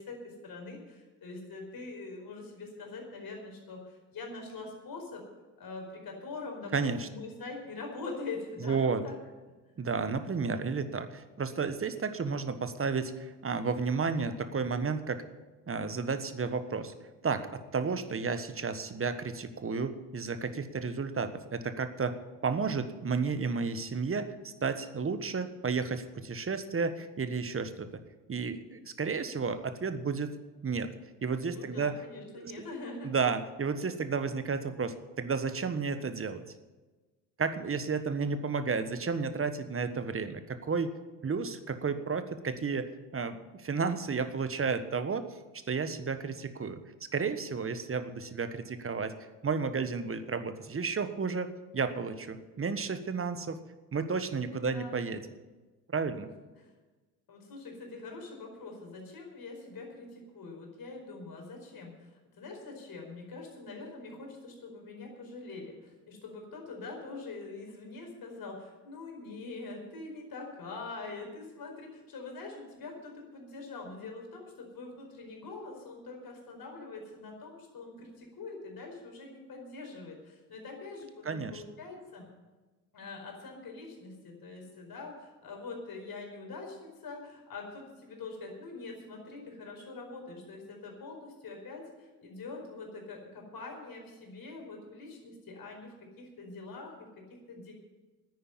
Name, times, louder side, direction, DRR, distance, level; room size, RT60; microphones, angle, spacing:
voice 1, 0.0-5.2 5.6-9.2 31.4-33.2 54.4-55.0 56.6-56.7 57.3-82.3 82.9-97.7, left 3 dB, 50° left, 1 dB, 4.8 m, -44 dB
voice 2, 6.7-7.1 8.6-9.0 9.8-15.2 15.7-16.9 17.2-22.1 22.4-27.9 28.3-30.4 30.6-30.9 31.2-32.0 32.4-32.5 33.0-36.4 37.4-41.0 41.2-45.3 45.7-46.8 47.1-49.1 49.4-53.6 53.9-55.2 55.9-56.3 81.2-81.6, right 5 dB, 30° right, 10 dB, 1.4 m, -32 dB
10.5 x 9.3 x 9.1 m, 1.2 s
hypercardioid pair, 55°, 47 cm